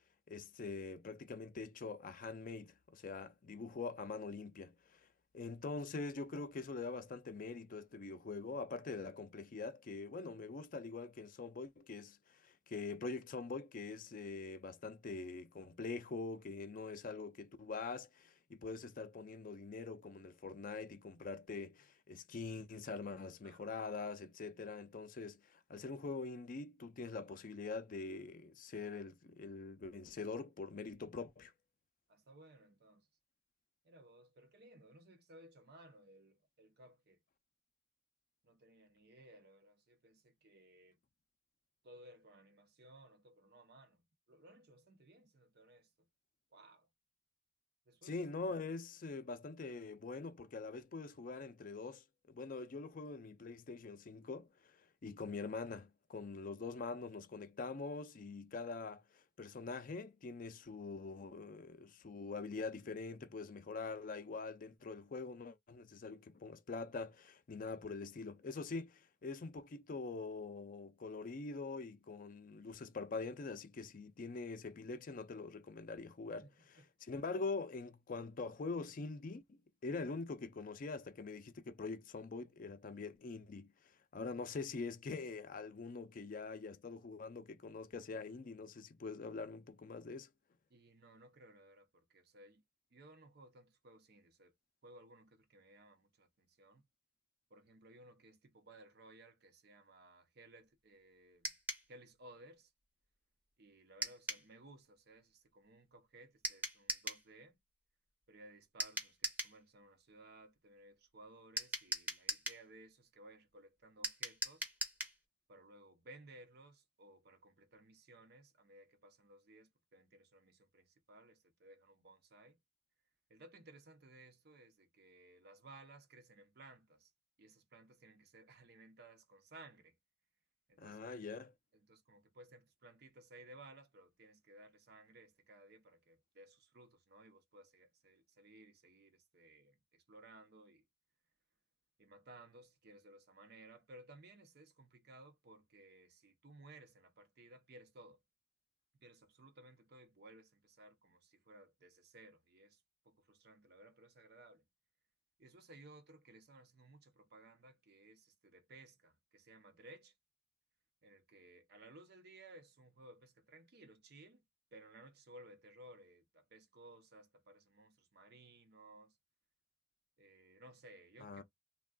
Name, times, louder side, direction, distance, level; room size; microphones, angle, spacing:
voice 1, 0.3-5.0 5.3-31.5 48.0-83.7 84.1-90.3 130.8-131.5 171.2-171.4, left 4 dB, 50° left, 0.4 m, -44 dB
voice 2, 32.1-33.0 33.8-37.2 38.4-41.0 41.8-44.0 44.3-45.9 46.5-46.9 47.9-48.1 90.7-91.9 92.1-92.6 92.9-94.5 94.8-96.8 97.5-101.5 101.9-102.7 103.6-107.6 108.3-109.2 109.4-114.7 115.5-122.6 123.3-127.1 127.4-129.9 130.7-131.1 131.9-139.7 140.1-140.8 142.0-148.2 148.9-152.8 153.1-154.6 155.4-160.1 161.0-164.4 164.7-169.1 170.2-171.4, right 1 dB, 60° right, 0.7 m, -59 dB
sound 1, 101.4-101.9 104.0-104.5 106.4-107.2 108.8-109.6 111.6-112.6 114.0-115.2, right 1 dB, 10° right, 0.8 m, -40 dB
3.4 x 2.2 x 2.2 m
head